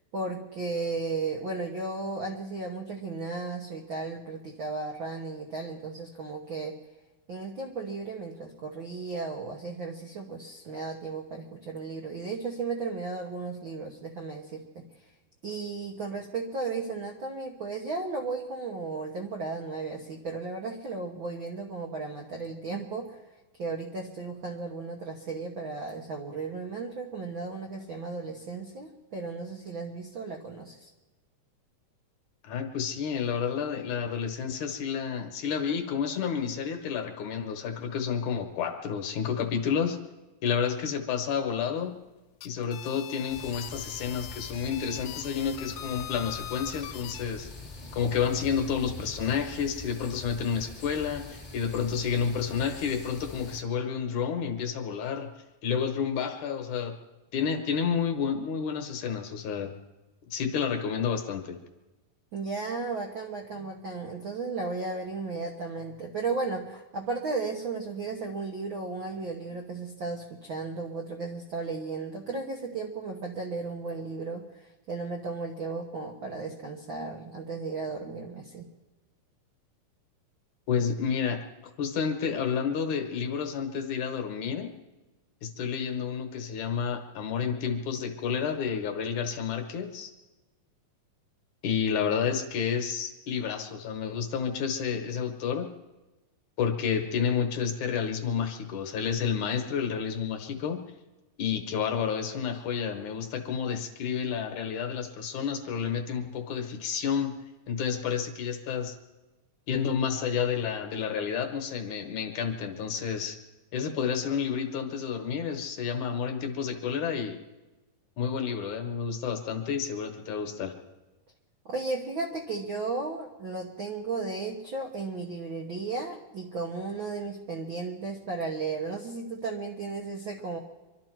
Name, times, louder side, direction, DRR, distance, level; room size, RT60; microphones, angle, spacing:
voice 1, 0.1-6.8 7.3-14.8 15.4-23.2 23.6-30.9 62.3-78.7 121.6-130.6, right 4 dB, 80° right, 2 dB, 1.1 m, -35 dB
voice 2, 32.4-40.0 40.4-42.0 42.4-47.5 47.9-55.3 55.6-56.9 57.3-59.7 60.3-61.6 80.7-81.4 81.8-84.7 85.4-90.1 91.6-95.7 96.6-100.8 101.4-107.3 107.7-109.0 109.7-113.4 113.7-117.4 118.2-120.7, left 7 dB, 65° left, 5 dB, 2.2 m, -30 dB
sound 1, 42.3-47.3, left 12 dB, 85° left, 1.6 m, -42 dB
sound 2, 43.3-53.6, left 2 dB, 25° left, 0.9 m, -44 dB
25.0 x 12.0 x 4.6 m, 1.1 s
omnidirectional pair, 4.1 m